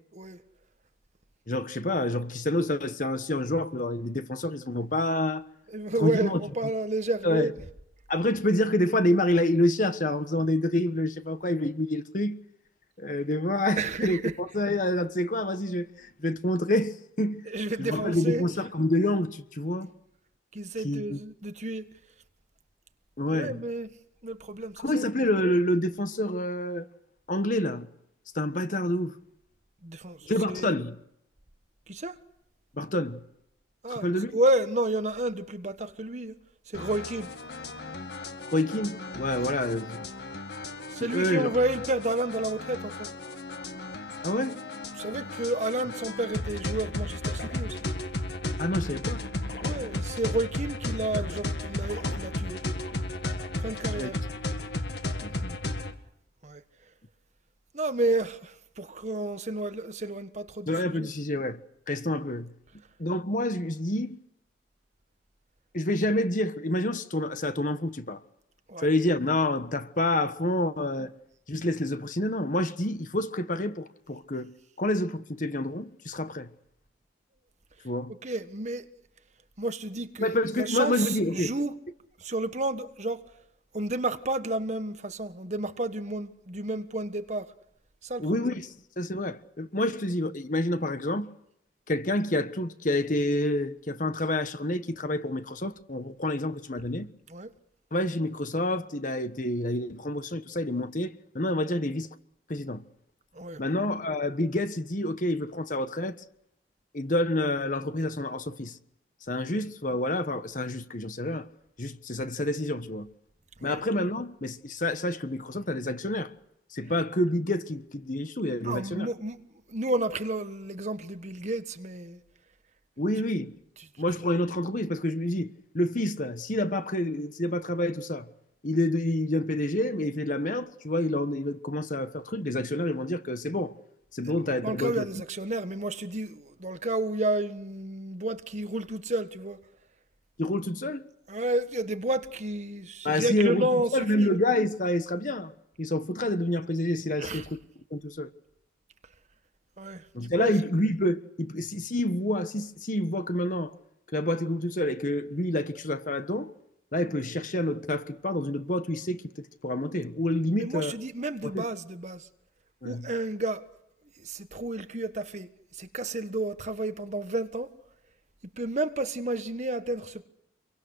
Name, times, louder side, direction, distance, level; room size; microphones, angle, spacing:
voice 1, 1.5-5.4 6.0-6.4 7.2-7.5 8.1-12.4 13.0-17.5 17.8-19.9 20.8-21.2 23.2-23.6 24.8-26.9 27.3-27.9 28.3-29.2 30.2-31.0 32.8-33.2 33.9-34.3 38.5-40.1 41.0-41.5 44.2-44.6 48.6-49.2 54.0-54.1 55.2-55.6 60.7-61.6 61.9-62.5 63.0-64.2 65.7-68.2 68.8-71.1 71.5-74.5 74.8-76.5 77.8-78.1 80.2-81.5 88.2-91.3 91.9-97.1 97.9-102.1 102.5-102.8 103.6-106.2 106.9-108.8 109.3-111.5 111.8-113.1 113.6-116.3 116.7-119.1 123.0-123.5 124.0-128.3 128.6-133.8 134.1-135.1 140.4-141.1 143.0-145.5 145.8-147.6 147.9-148.3 150.1-153.7 154.1-156.5 156.9-159.2 159.6-161.0 161.4-161.7 162.8-163.1, left 1 dB, 45° left, 1.3 m, -28 dB
voice 2, 5.7-7.5 13.7-14.4 17.4-18.7 20.5-21.9 23.3-23.9 24.2-25.1 29.8-30.8 31.9-32.2 33.8-36.3 36.7-37.3 39.3-39.5 40.9-43.1 44.9-47.8 49.6-52.6 53.6-54.2 56.4-56.6 57.7-61.1 68.7-68.9 71.0-71.1 78.1-78.8 79.6-81.8 82.2-83.2 83.7-87.5 88.0-88.6 97.3-97.5 103.3-103.6 113.6-113.8 118.6-119.4 119.7-122.2 123.4-123.5 123.8-124.2 134.2-134.3 134.6-139.6 141.3-144.4 147.1-147.5 149.8-150.1 150.4-150.5 160.6-162.3 162.8-163.6 164.2-165.5 165.8-167.7 168.6-170.2, right 2 dB, 40° right, 1.5 m, -31 dB
atrap par le col, 36.7-55.9, left 2 dB, 65° left, 2.0 m, -34 dB
27.0 x 23.5 x 6.5 m
head